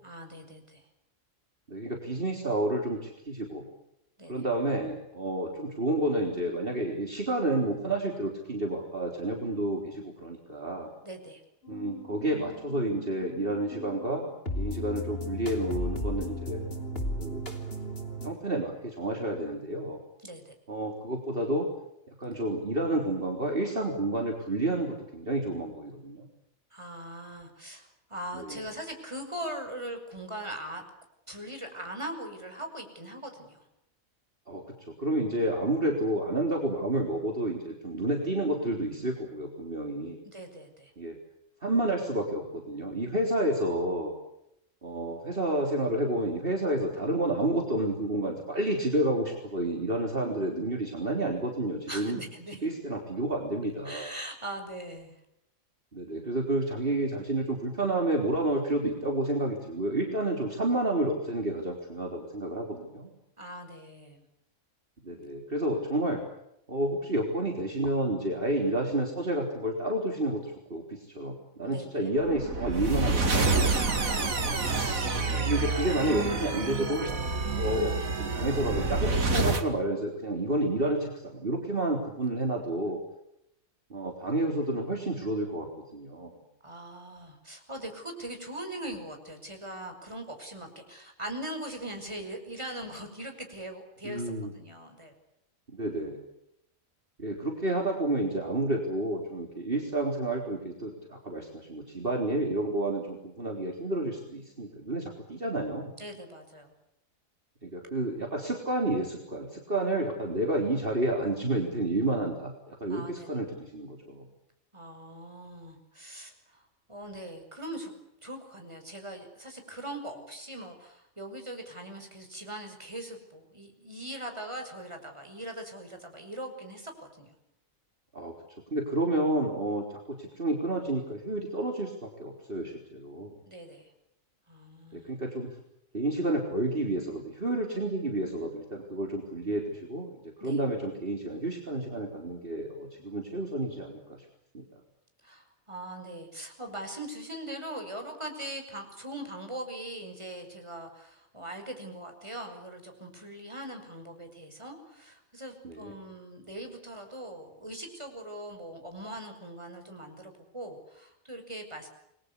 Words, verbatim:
아 네네네. 네 그러니까 비즈니스 아워를 좀 지키시고 그런 네네. 다음에 어 좀 좋은 거는 인제 만약에 이게 시간은 뭐 편하실 대로 특히 인제 뭐 아까 자녀분도 계시고 그러니까 네네. 음 거기에 맞춰서 인제 일하는 시간과 개인 시간을 좀 분리해 놓는 거는 인제 그 형편에 맞게 정하셔야 되는데요. 네네. 어 그것보다도 약간 좀 일하는 공간과 일상 공간을 분리하는 것도 굉장히 좋은 방법이거든요. 아. 아 제가 네네. 사실 그거를 공간을 안 분리를 안 하고 일을 하고 있긴 하거든요. 어 그쵸. 그러면 인제 아무래도 안 한다고 마음을 먹어도 인제 좀 눈에 띄는 것들도 있을 거고요 분명히. 네네네. 이게 산만할 수밖에 없거든요. 이 회사에서 어 회사 생활을 해 보면 이 회사에서 다른 건 아무것도 없는 그 공간에서 빨리 집에 가고 싶어서 이 일하는 사람들의 능률이 장난이 아니거든요. 집에 있는 네네. 집에 있을 때랑 비교가 안 됩니다. 아 네. 네네. 그래서 그 자기 자신을 좀 불편함에 몰아넣을 필요도 있다고 생각이 들고요. 일단은 좀 산만함을 없애는 게 가장 중요하다고 생각을 하거든요. 아 네. 네네. 그래서 정말 어 혹시 여건이 되시면 인제 아예 일하시는 서재 같은 걸 따로 두시는 것도 좋고요 오피스처럼. '나는 진짜 네네. 이 안에 있어서 일만 하겠다.' 근데 이제 그게 만약에 여건이 안 되셔도 어 좀 방에서라도 작은 책상 같은 거 마련해서 그냥 이거는 일하는 책상 요렇게만 구분을 해 놔도 어 방해 요소들은 훨씬 줄어들 것 같거든요. 아. 아 네 그거 되게 좋은 생각인 것 같아요. 제가 그런 거 없이 막 이렇게 앉는 곳이 그냥 제 일 일하는 곳 이렇게 되어 되어 음. 있었거든요. 네. 네네. 예 그렇게 하다 보면 인제 아무래도 좀 이렇게 일상생활 또 이렇게 또 아까 말씀하신 뭐 집안일 이런 거와는 좀 구분하기가 힘들어질 수도 있으니까 눈에 자꾸 띄잖아요. 네네 맞아요. 그러니까 그 약간 습관이에요 습관. 습관을 약간 '내가 이 자리에 앉으면 이때는 일만 한다.' 약간 요렇게 아 습관을 네네. 들이시는 거죠. 아. 어 네. 그러면 좋 좋을 것 같네요. 제가 이 사실 그런 거 없이 뭐 여기저기 다니면서 계속 집안에서 계속 뭐 이 이 일하다가 저 일하다가 이 일하다가 저 일하다가 막 이러긴 했었거든요. 아 그쵸. 근데 그러면 어 자꾸 집중이 끊어지니까 효율이 떨어질 수밖에 없어요 실제로. 네네. 네 아. 그러니까 좀 개인 시간을 벌기 위해서라도 효율을 챙기기 위해서라도 일단 그걸 좀 분리해 두시고 이제 그런 네. 다음에 좀 개인 시간 휴식하는 시간을 갖는 게 어 지금은 최우선이지 않을까 싶습니다. 아 네. 어 말씀 주신 대로 여러 가지 방 좋은 방법이 인제 제가 어 알게 된 것 같아요, 이거를 쪼끔 분리하는 방법에 대해서. 그래서 네. 좀 내일부터라도 의식적으로 뭐 업무하는 공간을 좀 만들어 보고 또 이렇게 말씀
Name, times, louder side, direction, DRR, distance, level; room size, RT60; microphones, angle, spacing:
voice 1, 0.0-0.9 4.2-4.4 11.0-11.4 20.2-20.5 26.7-30.8 31.3-33.7 40.2-40.9 51.9-52.7 53.8-55.1 63.4-64.2 71.6-72.1 73.9-74.5 86.6-95.1 106.0-106.7 112.9-113.3 114.7-116.6 116.9-117.9 118.2-127.3 133.5-133.9 134.5-135.1 140.4-140.6 145.2-161.9, right 1 dB, 20° right, 5 dB, 6.0 m, -41 dB
voice 2, 1.7-3.6 4.3-10.9 11.7-14.3 14.6-16.6 17.2-17.4 18.2-20.0 20.7-21.7 22.2-26.3 28.3-28.6 34.5-34.6 35.0-40.2 41.0-41.2 41.6-44.1 44.8-52.2 52.6-54.1 55.9-63.1 65.0-66.2 66.7-73.7 75.1-77.1 77.5-83.0 83.9-86.4 94.0-94.5 95.7-96.2 97.2-105.9 107.6-114.3 128.1-128.3 128.7-133.4 134.9-135.5 135.9-140.2 140.4-144.2 144.5-144.6 155.6-155.9, right 1 dB, 40° right, 1 dB, 4.0 m, -30 dB
sound 1, 11.6-18.3, left 1 dB, 45° left, 3.5 m, -36 dB
sound 2, 72.3-79.7, right 3 dB, 90° right, 2.9 m, -28 dB
29.0 x 22.0 x 8.4 m, 0.80 s
omnidirectional pair, 1.4 m